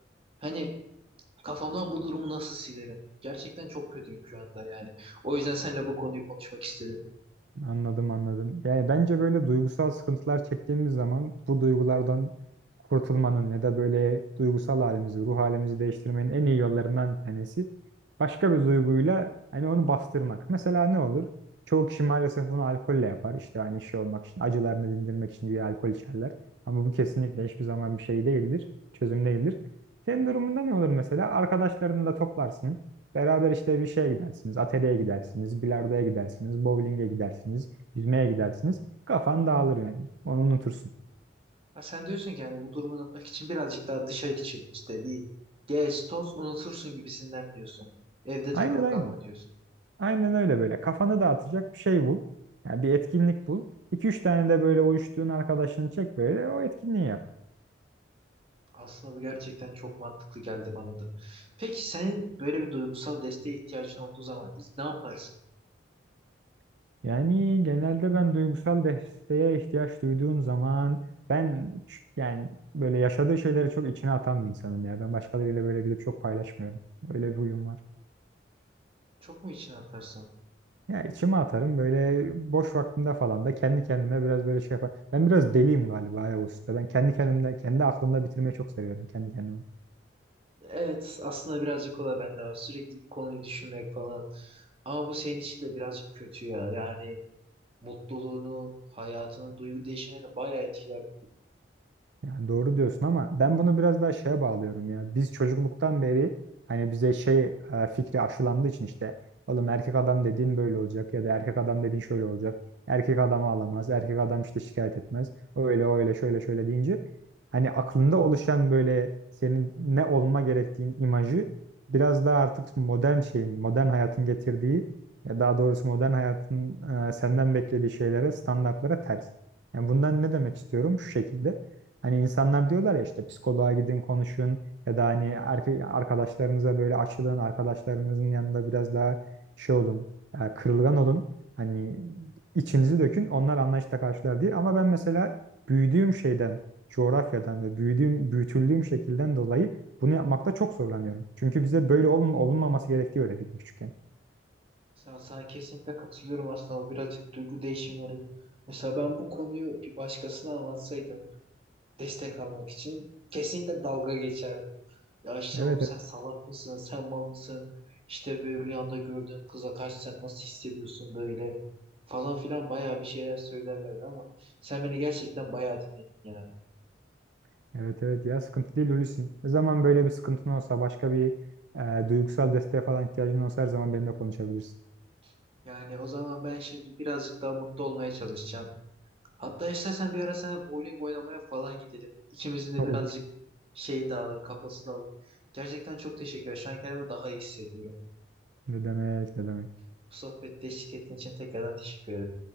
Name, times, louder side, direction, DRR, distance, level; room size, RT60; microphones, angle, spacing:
voice 1, 0.4-0.7 1.4-7.0 41.7-45.2 45.7-47.9 48.2-49.4 58.7-65.4 79.2-80.3 90.6-97.2 97.8-101.0 155.0-158.2 158.7-161.2 162.0-163.0 163.3-164.7 165.2-167.6 168.1-171.6 172.1-176.5 185.2-185.3 185.6-188.7 189.4-193.2 193.7-197.9 200.1-202.2, equal, 30° right, 3 dB, 1.6 m, -36 dB
voice 2, 7.6-12.3 12.9-17.7 18.2-21.3 21.7-26.3 26.7-28.6 29.0-29.6 30.1-32.8 33.1-37.6 38.0-38.8 39.1-40.8 48.5-49.0 50.0-52.2 52.6-53.6 53.9-57.2 67.0-69.0 69.3-71.0 71.3-77.8 80.9-89.6 102.2-106.3 106.7-109.1 109.5-112.6 112.9-115.3 115.6-117.0 117.5-119.1 119.4-121.5 121.9-124.9 125.2-129.2 129.7-131.6 132.0-134.6 134.9-139.2 139.6-140.0 140.3-141.2 141.6-145.3 145.7-146.6 146.9-149.7 150.0-153.5 153.8-153.9 165.5-165.8 177.7-181.4 181.7-184.7 192.8-193.1 198.7-199.7, right 4 dB, 70° right, 9 dB, 0.5 m, -26 dB
12.0 x 7.3 x 4.1 m, 0.78 s
head